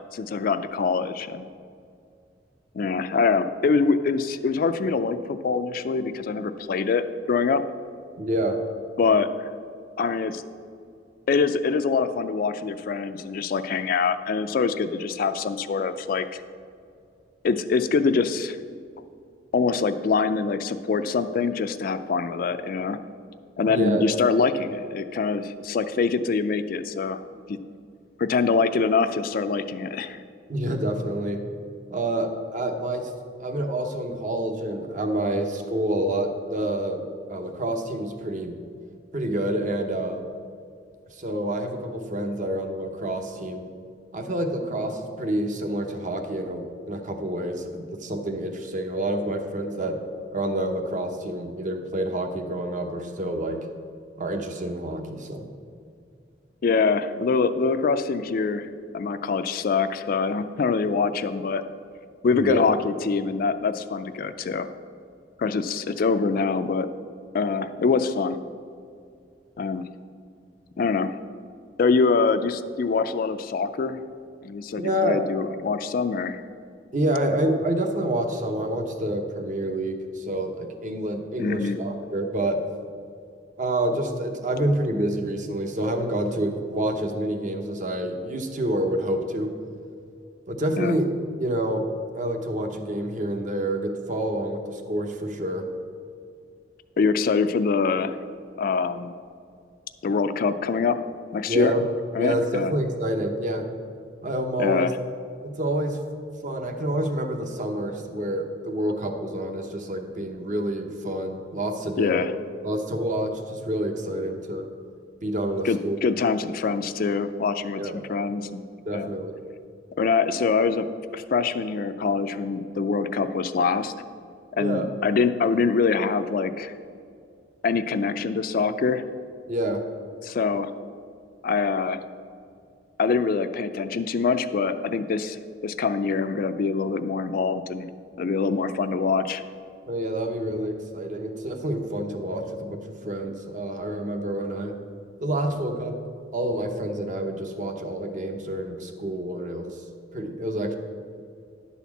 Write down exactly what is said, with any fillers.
since I've gotten to college. And, nah, I don't know. It was, it was it was hard for me to like football initially because I never played it growing up. Yeah. But I mean, it's it is it is a lot of fun to watch with your friends and just like hang out, and it's always good to just have some sort of like. It's it's good to just almost like blindly like support something just to have fun with it, you know. And then yeah. you start liking it. It kind of it's like fake it till you make it. So if you pretend to like it enough, you'll start liking it. Yeah, definitely. Uh, at my, I've been also in college and at my school a lot. The uh, lacrosse team is pretty, pretty good, and uh, so I have a couple friends that are on the lacrosse team. I feel like lacrosse is pretty similar to hockey in a, in a couple ways. It's something interesting. A lot of my friends that are on the lacrosse team either played hockey growing up or still like are interested in hockey. So. Yeah, the, the lacrosse team here at my college sucks, so I don't, I don't really watch them, but we have a good yeah. hockey team, and that, that's fun to go to. Of course, it's it's over now, but uh, it was fun. Um, I don't know. Are you uh do you, do you watch a lot of soccer? You said you yeah. do you watch some or? Yeah, I, I definitely watch some. I watch the Premier League, so like England English mm-hmm. soccer, but. Uh, just it's, I've been pretty busy recently, so I haven't gotten to watch as many games as I used to or would hope to. But definitely, you know, I like to watch a game here and there, get to follow along with the scores for sure. Are you excited for the um, the World Cup coming up next yeah. year? Right? Yeah, it's definitely yeah. exciting. Yeah, I'm always, yeah. it's always fun. I can always remember the summers where the World Cup was on. It's just like being really fun, lots to do. Yeah. Lots to watch. It's just really exciting to be done with good. School. Good times with friends too. Watching with yeah. some friends. And, Definitely. When I so I was a freshman here at college when the World Cup was last, and yeah. I didn't I didn't really have like any connection to soccer. Yeah. So I uh, I didn't really like pay attention too much, but I think this this coming year I'm gonna be a little bit more involved and it'll be a little more fun to watch. Oh yeah, that'd be really exciting. It's definitely fun to watch with a bunch of friends. Uh, I remember when I, the last World Cup, all of my friends and I would just watch all the games during school, and it was pretty, it was actually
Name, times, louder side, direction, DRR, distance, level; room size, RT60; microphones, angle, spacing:
voice 1, 0.1-1.5 2.7-7.6 9.0-9.3 10.0-10.4 11.3-16.4 17.4-18.6 19.5-23.0 23.6-27.2 27.5-27.6 28.2-30.2 56.6-61.6 62.2-64.7 65.4-66.9 67.3-68.4 69.6-69.9 70.8-71.1 71.8-74.0 74.4-76.4 81.4-81.8 90.8-91.0 97.0-98.2 98.6-99.1 100.0-101.0 101.3-101.7 102.1-102.7 104.6-104.9 112.0-112.3 115.6-117.8 118.1-118.6 118.9-119.1 120.0-120.9 121.1-123.9 124.6-126.7 127.6-129.0 130.2-130.7 131.4-132.0 133.0-135.4 135.6-137.9 138.2-139.4, left 5 dB, 55° left, 10 dB, 0.4 m, -24 dB
voice 2, 8.2-8.6 23.7-24.0 30.5-31.4 31.9-33.1 33.4-37.0 37.3-38.6 39.1-40.2 41.1-43.6 44.1-50.0 50.3-53.6 54.2-55.4 62.3-62.7 74.8-75.2 76.9-82.6 83.6-89.5 90.5-91.0 91.4-91.8 92.1-95.6 101.5-101.9 102.2-103.7 104.2-104.9 105.4-106.0 106.4-112.3 112.6-114.7 115.2-116.0 117.8-118.0 118.9-119.3 124.6-124.9 129.5-129.8 139.9-144.7 145.2-146.0 146.3-149.8 150.1-150.7, right 1 dB, 45° right, 5 dB, 0.9 m, -28 dB
10.5 x 4.3 x 7.0 m, 2.3 s
head